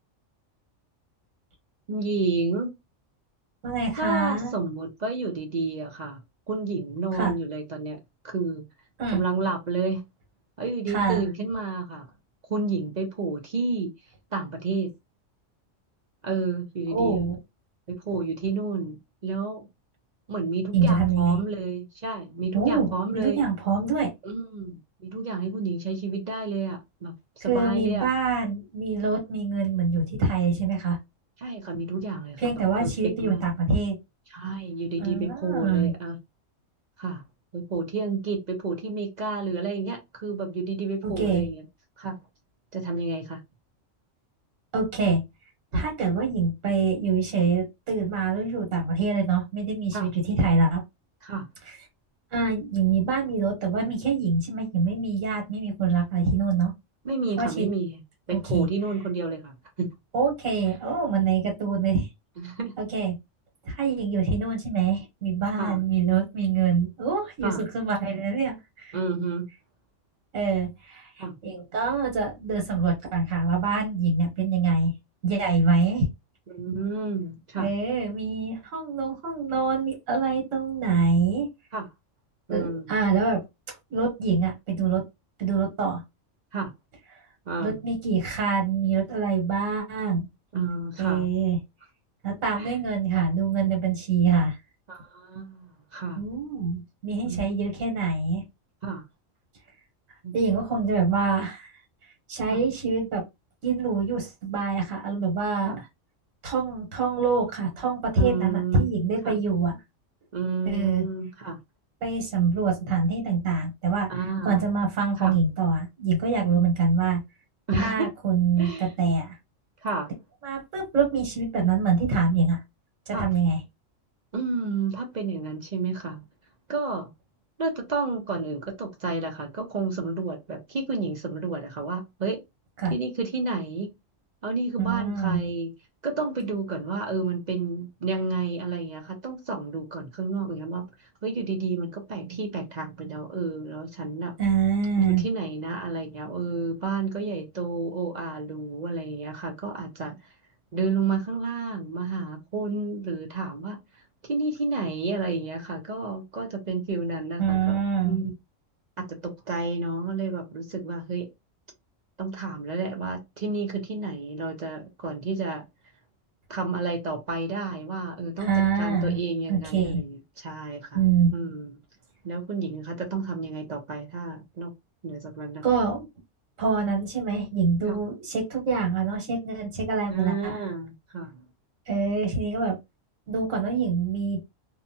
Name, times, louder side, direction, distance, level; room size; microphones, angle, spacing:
voice 1, 1.9-2.7 3.9-6.2 6.5-8.0 8.2-8.6 9.1-10.0 10.6-12.1 12.5-13.9 14.3-14.9 16.2-17.2 17.9-19.7 20.3-23.4 24.2-28.1 31.4-32.9 33.2-33.5 34.3-36.2 37.0-37.2 37.5-41.6 42.0-42.2 42.7-43.4 45.7-45.8 49.9-50.1 51.2-51.5 57.0-58.0 58.3-59.9 62.4-62.7 65.6-65.8 67.4-67.6 68.9-69.5 71.2-71.4 76.5-77.7 81.7-81.9 82.5-83.0 86.5-86.7 87.5-87.8 90.5-91.3 92.6-92.7 94.9-96.2 97.2-97.4 98.8-99.0 100.2-100.3 102.5-102.6 105.6-105.8 108.2-108.9 109.2-109.4 110.3-111.6 114.1-114.6 115.2-115.4 117.7-118.1 118.6-118.9 119.8-120.1 123.1-123.3 124.3-126.2 126.7-127.1 127.6-132.4 132.9-133.9 134.4-135.7 136.0-144.3 145.0-150.3 150.7-153.8 154.3-158.3 159.0-161.3 162.2-165.6 166.5-168.5 168.8-171.0 171.3-171.8 172.2-174.7 175.0-175.6 177.9-178.0 180.1-181.5, right 4 dB, 50° right, 0.5 m, -30 dB
voice 2, 3.6-4.5 7.1-7.3 9.0-9.2 10.9-11.2 16.9-17.4 20.7-21.4 22.5-24.1 27.5-31.0 32.4-34.0 35.0-35.9 41.0-41.5 44.7-45.2 45.7-50.8 51.7-51.8 52.3-56.7 57.4-57.7 58.3-58.7 60.1-62.1 62.8-63.2 63.6-69.0 70.3-74.9 75.2-76.1 77.6-81.5 82.5-83.4 83.9-85.0 85.4-86.0 87.6-90.3 91.0-91.6 92.2-94.6 96.2-98.4 100.3-101.7 102.3-103.2 103.6-105.8 106.4-109.7 110.6-111.0 112.0-114.1 114.4-117.2 117.8-119.4 120.4-122.6 123.1-123.6 132.8-132.9 134.8-135.4 144.4-145.2 157.4-158.2 168.4-169.2 169.5-170.0 170.9-171.3 175.6-176.0 176.6-180.6 181.9-182.8 183.3-184.4, right 5 dB, 80° right, 1.4 m, -25 dB
2.7 x 2.2 x 2.6 m
omnidirectional pair, 1.3 m